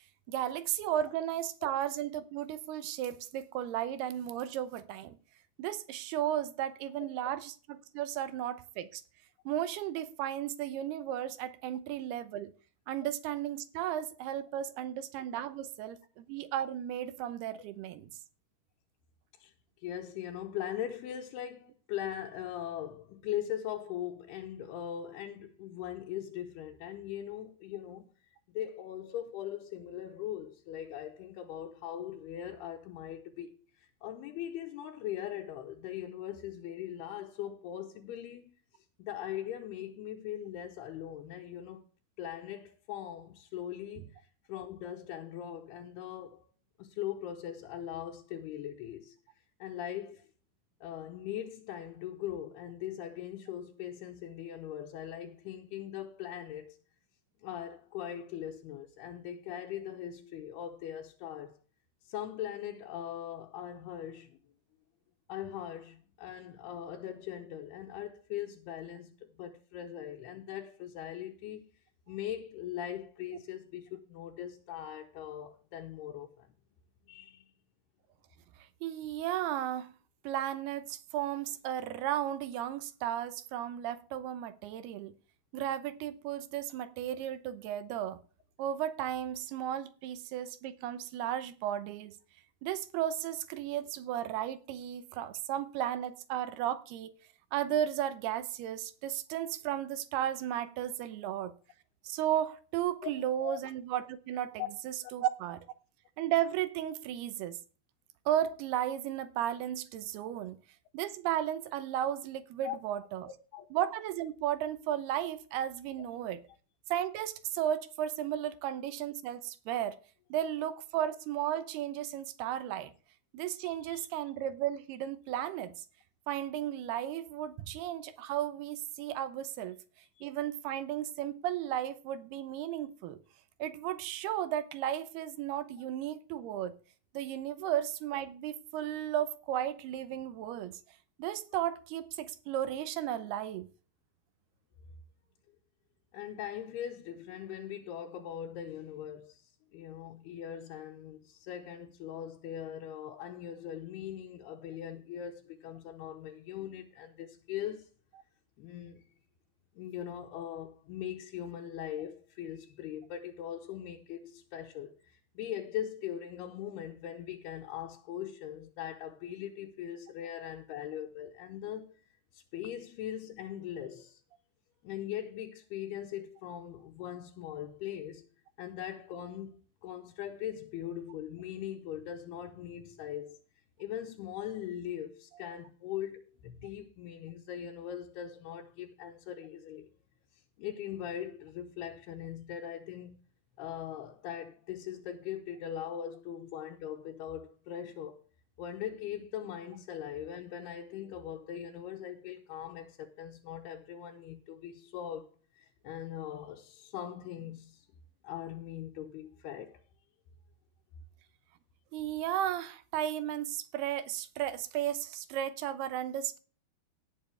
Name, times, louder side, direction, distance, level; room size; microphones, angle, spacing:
voice 1, 0.3-5.2 5.6-7.4 7.9-9.0 9.5-12.5 12.9-18.1 73.3-73.4 78.8-79.9 80.2-85.1 85.5-88.2 88.6-92.2 92.6-97.1 97.5-101.5 102.0-105.7 106.2-107.6 108.3-110.6 110.9-113.3 113.7-116.4 116.9-120.0 120.3-122.9 123.3-125.7 126.3-129.8 130.2-133.2 133.6-136.7 137.1-140.8 141.2-143.7 211.9-216.4, right 11 dB, 80° right, 2.8 m, -34 dB
voice 2, 19.8-28.1 28.5-33.5 33.8-38.5 39.0-41.9 42.2-46.4 46.8-49.2 49.6-50.3 50.8-56.8 57.4-61.6 62.0-64.4 65.3-71.7 72.1-76.5 77.1-77.5 103.0-103.6 104.6-104.7 105.0-105.1 112.6-112.8 113.5-113.7 123.7-124.1 130.2-130.3 146.1-157.9 158.6-159.0 159.8-171.9 172.3-174.2 174.8-178.3 178.6-183.4 183.8-189.9 190.3-193.2 193.6-198.2 198.6-205.3 205.5-207.9 208.2-209.8, left 11 dB, 80° left, 2.8 m, -40 dB
17.5 x 7.0 x 3.3 m
omnidirectional pair, 4.6 m